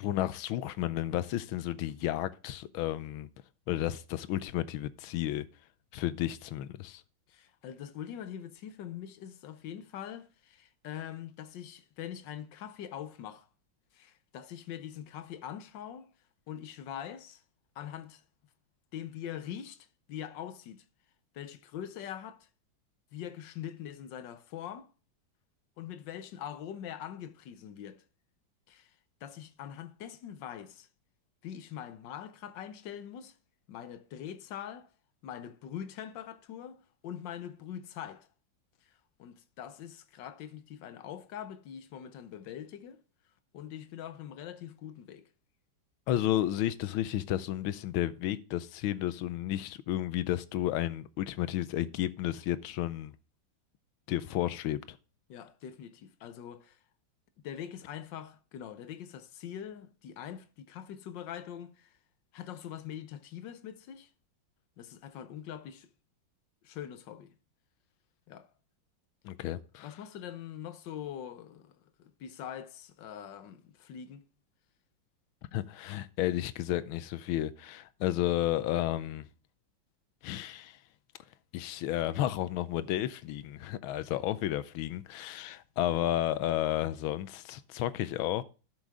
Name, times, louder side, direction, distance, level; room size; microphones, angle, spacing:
voice 1, 0.0-3.3 3.7-5.4 5.9-7.0 46.1-53.1 54.1-55.0 69.2-69.9 75.5-79.2 80.2-80.8 81.5-88.4, left 13 dB, 90° left, 1.5 m, -32 dB
voice 2, 7.3-13.5 13.9-16.1 16.5-17.4 17.7-18.2 18.9-20.8 21.3-22.5 23.1-24.9 25.8-28.0 28.7-28.9 29.2-30.9 31.4-33.4 33.7-34.9 35.2-38.3 38.8-38.9 39.2-43.0 43.5-45.3 55.3-56.8 57.4-62.0 62.3-64.1 64.8-65.9 66.6-67.4 68.3-68.5 69.8-74.2, left 9 dB, 70° left, 1.4 m, -43 dB
12.0 x 6.5 x 3.6 m
omnidirectional pair, 2.2 m